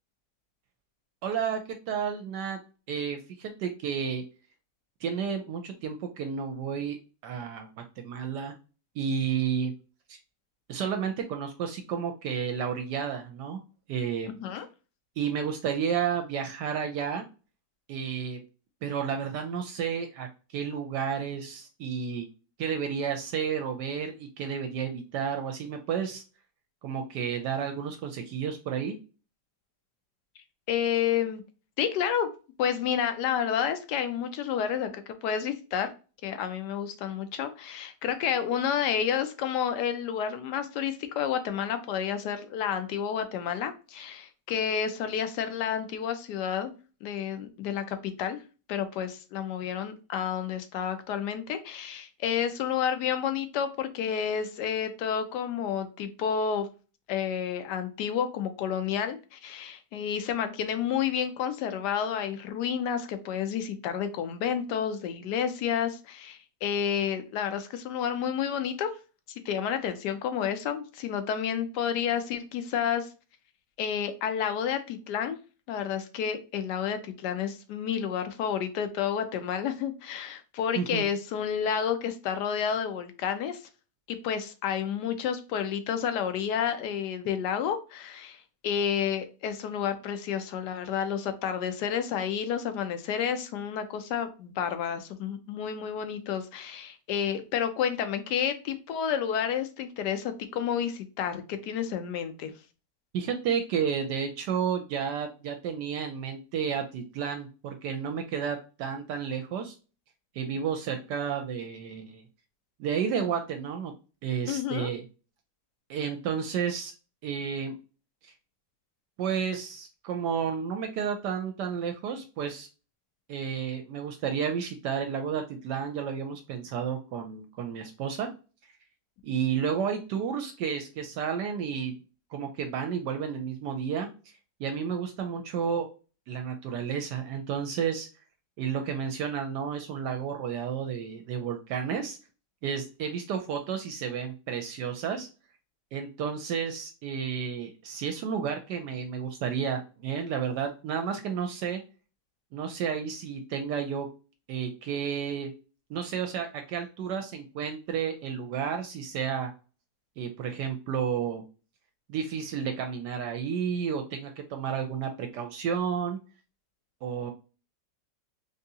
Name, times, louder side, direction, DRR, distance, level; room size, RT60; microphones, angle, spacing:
voice 1, 1.2-1.6 1.9-2.6 2.9-4.2 5.0-7.0 7.2-7.7 8.0-8.5 9.0-9.7 10.1-10.2 10.7-13.6 13.9-14.6 15.2-17.2 17.9-18.4 18.8-22.3 22.6-26.2 26.8-28.9 80.8-81.0 103.1-109.7 110.3-112.2 112.8-113.9 114.2-115.0 115.9-116.9 117.2-117.7 118.2-118.3 119.2-122.7 123.3-128.3 129.2-132.0 132.3-134.1 134.6-135.9 136.3-138.1 138.6-142.2 142.6-145.3 145.9-151.8 152.5-154.1 154.5-155.5 155.9-159.5 160.2-161.4 162.1-166.2 167.0-167.3, right 7 dB, 75° right, 5 dB, 1.1 m, -31 dB
voice 2, 14.3-14.7 30.7-31.4 31.8-32.3 32.6-35.9 36.2-46.7 47.0-48.4 48.7-56.7 57.1-68.9 69.5-73.1 73.8-75.4 75.7-83.6 84.1-88.4 88.6-102.5 114.5-114.9, left 8 dB, 75° left, 9 dB, 1.1 m, -30 dB
3.5 x 2.7 x 2.6 m, 0.34 s
omnidirectional pair, 1.9 m